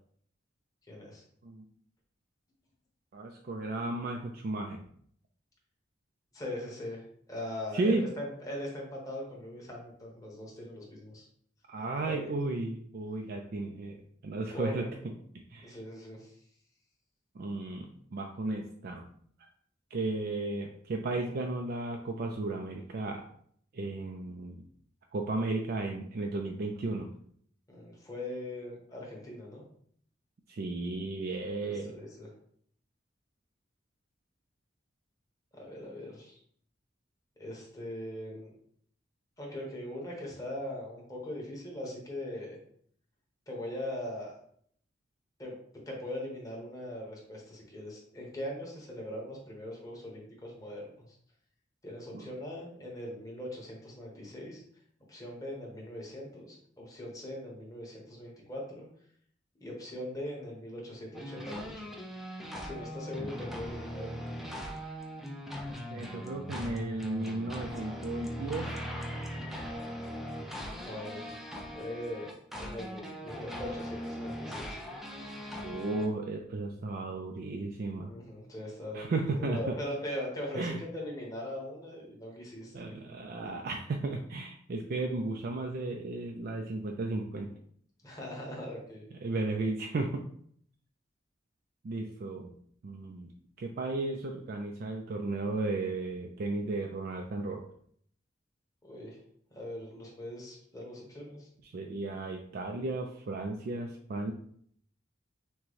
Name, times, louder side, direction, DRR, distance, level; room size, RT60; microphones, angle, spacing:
voice 1, 0.9-1.2 6.3-11.3 12.0-12.3 14.5-14.9 15.6-16.3 27.7-29.6 31.6-32.3 35.5-36.4 37.4-38.5 39.4-42.6 43.5-44.3 45.4-45.5 45.9-51.1 51.8-54.6 55.1-58.9 59.6-61.9 62.6-64.3 70.8-71.4 71.7-72.3 72.6-74.8 78.1-82.9 88.0-89.0 98.9-99.2 99.5-101.5, left 1 dB, 20° left, -3 dB, 1.2 m, -41 dB
voice 2, 3.1-4.8 7.7-8.0 11.7-14.9 15.5-15.8 17.4-19.0 19.9-23.2 23.7-24.6 25.1-27.1 30.5-31.9 52.1-52.3 65.9-68.7 75.6-78.1 78.9-79.7 80.5-80.8 82.7-87.5 89.2-90.2 91.8-92.5 92.8-93.3 93.6-97.6 101.6-104.3, right 2 dB, 55° right, 2 dB, 0.4 m, -34 dB
sound 1, 61.1-76.1, equal, ahead, 0.5 m, -40 dB
6.0 x 2.2 x 3.2 m, 0.63 s
head